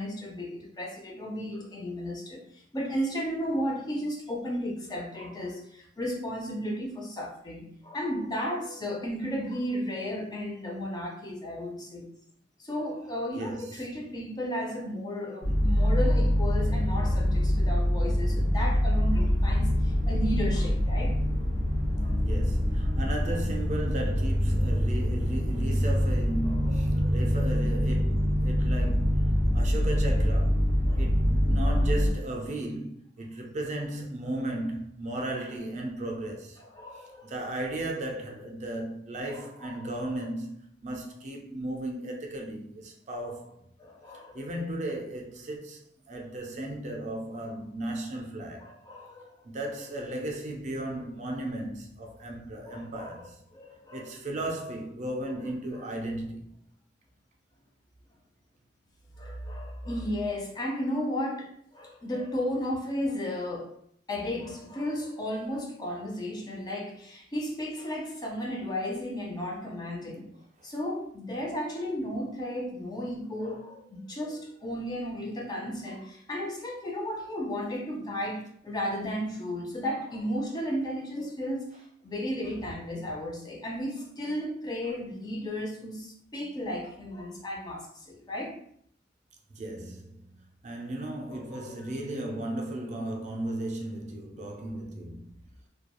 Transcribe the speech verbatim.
minister, be it a president or be it any minister. But instead, you know what, he just openly accepted this responsibility for suffering. And that's uh, incredibly rare in the monarchies, I would say. So, uh, you know, he Yes. treated people as a more uh, moral equals and not subjects without voices. So that alone redefines a leadership, right? Yes, another symbol that keeps re- re- resurfacing, refer- it, it like Ashoka Chakra. It not just a wheel; it represents movement, morality, and progress. The idea that the life and governance must keep moving ethically is powerful. Even today, it sits at the center of our national flag. That's a legacy beyond monuments of emper- empires. It's philosophy woven into identity. Yes, and you know what? The tone of his uh, edits feels almost conversational. Like he speaks like someone advising and not commanding. So there's actually no threat, no ego, just only and only the consent. And it's like, you know what, he wanted to guide rather than rule. So that emotional intelligence feels very, very timeless, I would say. And we still crave leaders who speak like humans, I must say, right? Yes. And you know, it was really a wonderful con- conversation with you, talking with you.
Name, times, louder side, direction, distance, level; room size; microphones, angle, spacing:
voice 1, 0.0-12.0 12.6-21.2 22.0-22.2 26.4-27.1 30.9-31.0 36.7-37.4 39.3-39.9 43.8-44.5 48.6-49.3 49.8-49.9 52.7-53.3 53.5-54.1 55.7-55.8 59.2-63.7 64.1-70.3 70.6-81.7 82.0-88.5 91.3-91.8, equal, 20° left, 0.4 m, -34 dB
voice 2, 13.4-14.0 22.2-30.6 31.0-36.6 36.9-43.6 44.3-48.7 49.4-53.4 53.9-56.5 89.5-95.3, right 1 dB, 40° right, 0.4 m, -35 dB
sound 1, 15.4-32.1, equal, 85° left, 0.8 m, -25 dB
2.3 x 2.2 x 2.8 m
head